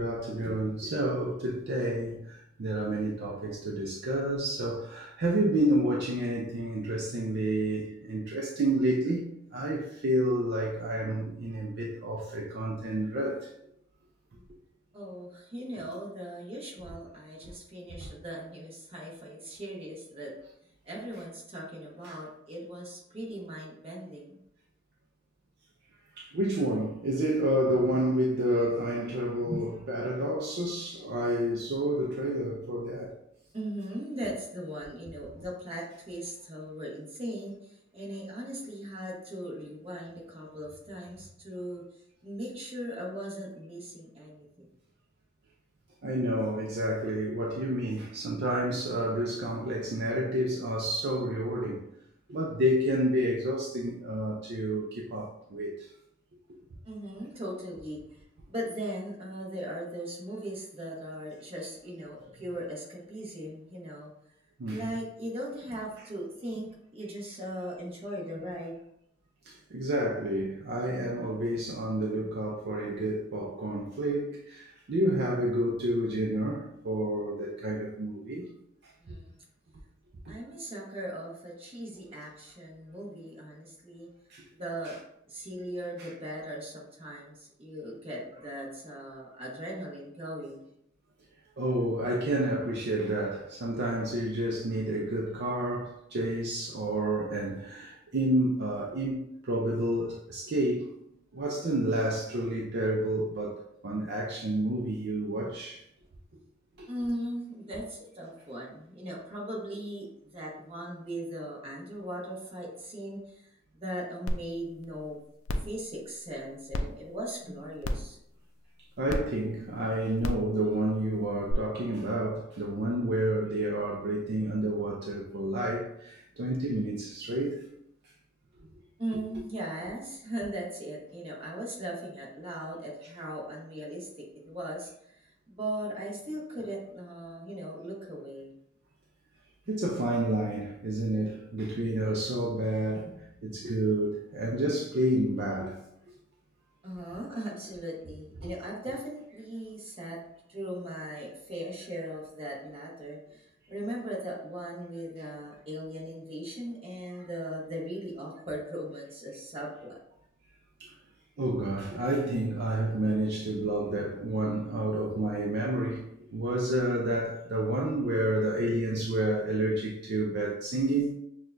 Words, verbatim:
Good afternoon. So today there are many topics to discuss. So have you been watching anything interestingly interesting lately? I feel like I am in a bit of a content rut. Oh, you know, the usual. I just finished the new sci fi series that everyone's talking about. It was pretty mind bending. Which one? Is it uh, the one with the time travel paradoxes? I saw the trailer for that. Mm-hmm, that's the one. You know, the plot twists uh, were insane, and I honestly had to rewind a couple of times to make sure I wasn't missing anything. I know exactly what you mean. Sometimes uh, these complex narratives are so rewarding, but they can be exhausting uh, to keep up with. Mm-hmm, totally. But then uh, there are those movies that are just, you know, pure escapism, you know. Like you don't have to think, you just uh, enjoy the ride. Exactly. I am always on the lookout for a good popcorn flick. Do you have a go to genre for that kind of movie? Mm. I'm a sucker of a cheesy action movie, honestly. The sillier the better sometimes. You get that uh, adrenaline going. Oh, I can appreciate that. Sometimes you just need a good car chase or an im, uh, improbable escape. What's the last truly terrible but fun action movie you watch? Mm, that's a tough one. You know, probably that one with the underwater fight scene that uh, made no physics sense and it was glorious. I think I know the one you are talking about, the one where they are breathing underwater for like twenty minutes straight. Mm, yes, that's it. You know, I was laughing out loud at how unrealistic it was, but I still couldn't, uh, you know, look away. It's a fine line, isn't it, between uh, so bad it's good and just plain bad. Uh-huh, absolutely. You know, I've definitely sat through my fair share of that latter. Remember that one with uh, alien invasion and uh, the really awkward romance uh, subplot? Oh god, I think I have managed to block that one out of my memory. Was uh, that the one where the aliens were allergic to bad singing?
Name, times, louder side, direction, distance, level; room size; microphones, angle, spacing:
voice 1, 0.0-13.5 17.4-17.5 18.0-18.1 22.0-22.2 26.2-33.1 46.0-51.8 52.3-55.9 64.6-64.9 69.5-78.4 78.8-78.9 84.3-84.4 91.6-100.9 101.3-105.8 106.8-106.9 119.0-127.6 139.7-143.1 143.4-145.8 160.8-160.9 161.4-166.0 166.3-171.1, right 1 dB, 55° right, 0.5 m, -30 dB
voice 2, 14.9-20.3 20.8-24.4 29.4-29.7 33.5-41.8 42.2-44.7 56.8-58.2 58.5-64.1 64.7-68.8 79.0-79.4 80.3-84.1 84.5-85.0 85.3-90.7 96.7-97.0 105.4-105.5 106.9-110.1 110.3-113.4 113.7-115.2 115.6-118.2 129.0-138.5 142.9-143.2 146.8-150.2 150.5-160.0, right 1 dB, 30° right, 1.0 m, -39 dB
sound 1, 114.3-114.4 114.8-114.9 115.5-115.7 116.7-116.8 117.8-118.1 119.1-119.2 120.2-120.4 121.5-121.6, left 1 dB, 75° left, 0.4 m, -29 dB
6.2 x 2.3 x 2.5 m
head